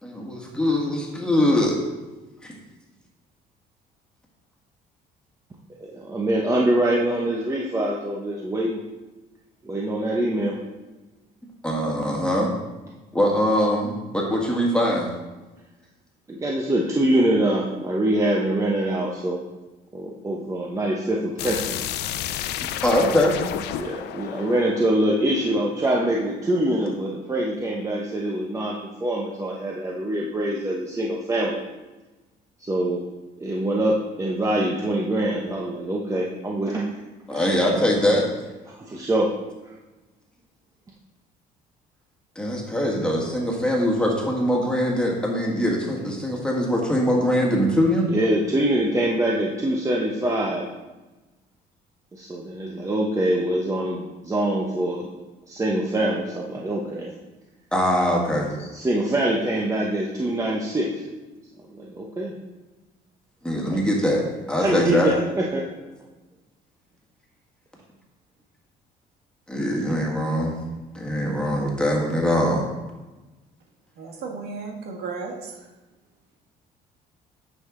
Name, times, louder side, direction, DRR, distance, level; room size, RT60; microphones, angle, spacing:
voice 1, 0.0-1.8 2.4-2.5 11.6-12.5 13.1-15.1 22.8-23.4 37.3-38.3 42.4-48.2 53.8-53.9 57.7-58.5 63.4-64.2 64.5-65.1 69.5-70.6 70.9-72.6, equal, 5° left, -2 dB, 1.9 m, -22 dB
voice 2, 5.8-8.8 9.6-10.6 16.3-19.4 19.9-21.8 23.8-28.7 29.0-31.6 32.6-33.0 33.4-36.9 37.3-37.5 38.8-39.3 48.1-50.7 52.1-55.1 55.5-57.1 58.7-61.0 61.7-62.3 63.7-63.8 64.6-65.7, right 1 dB, 20° right, -2 dB, 0.9 m, -24 dB
sound 1, 21.4-26.1, left 11 dB, 80° left, 0.5 m, -32 dB
voice 3, 74.0-75.7, right 4 dB, 70° right, 2 dB, 1.5 m, -34 dB
9.1 x 5.7 x 3.8 m, 1.1 s
cardioid pair, 110°, 17 cm